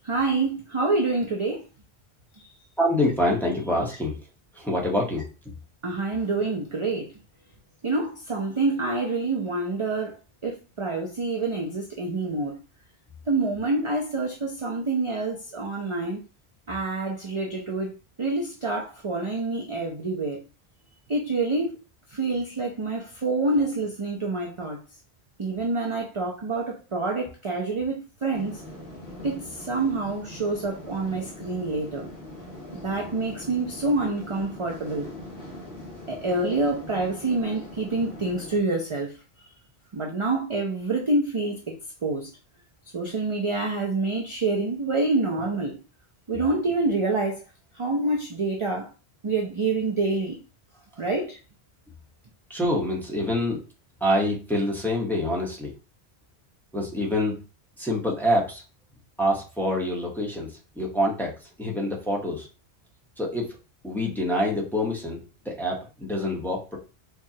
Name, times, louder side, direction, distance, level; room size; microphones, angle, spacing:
voice 1, 0.0-1.6 2.4-2.5 5.8-7.1 7.8-12.6 13.3-16.2 16.7-17.9 18.2-20.4 21.1-21.8 22.1-24.8 25.4-28.6 29.2-32.1 32.7-35.1 36.1-39.1 39.9-41.8 42.0-42.3 42.9-45.8 46.3-47.4 47.7-48.9 49.2-50.4 51.0-51.4, right 3 dB, 35° right, 0.5 m, -27 dB
voice 2, 2.8-4.2 4.5-5.3 52.5-53.6 54.0-55.7 56.7-57.4 57.8-58.6 59.2-61.3 61.6-62.5 63.2-63.6 63.8-66.8, left 1 dB, ahead, 0.8 m, -26 dB
sound 1, 28.3-38.6, left 1 dB, 60° left, 2.0 m, -41 dB
4.7 x 2.3 x 2.7 m
omnidirectional pair, 1.1 m